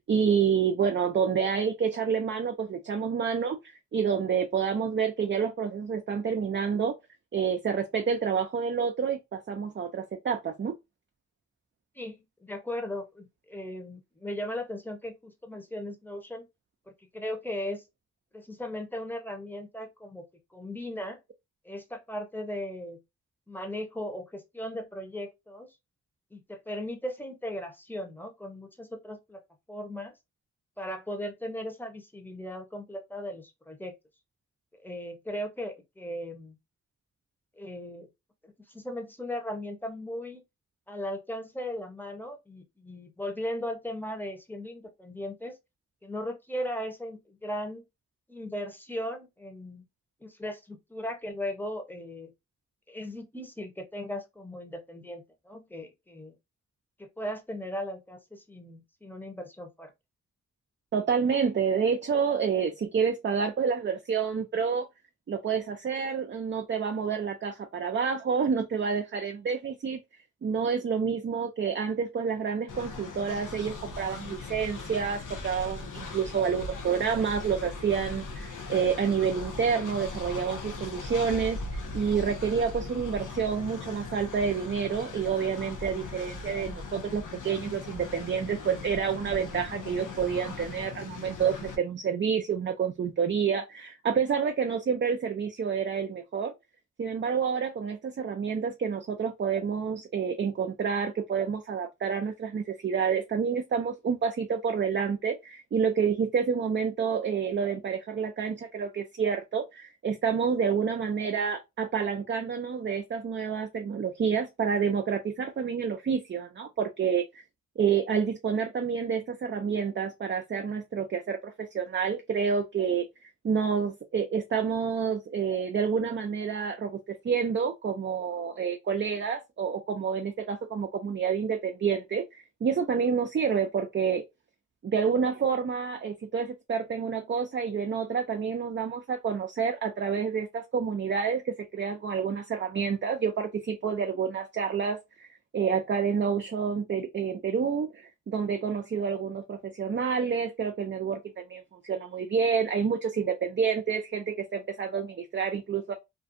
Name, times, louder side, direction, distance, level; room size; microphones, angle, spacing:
voice 1, 0.0-6.9 7.3-10.7 60.9-64.9 65.3-70.0 70.4-96.5 97.0-117.4 117.8-123.0 123.4-134.2 134.8-145.3 145.5-155.9, right 6 dB, 40° right, 0.4 m, -28 dB
voice 2, 11.9-16.5 17.1-17.8 18.3-21.2 21.6-23.0 23.5-25.7 26.3-29.4 29.7-30.1 30.8-33.9 34.8-36.6 37.6-38.1 38.4-40.4 40.9-45.6 46.0-47.8 48.3-49.8 50.2-52.3 52.9-56.4 57.0-59.9, equal, 5° left, 0.8 m, -37 dB
Train, 72.7-91.8, left 3 dB, 85° left, 0.6 m, -39 dB
2.5 x 2.3 x 2.5 m
cardioid pair, 45°, 30 cm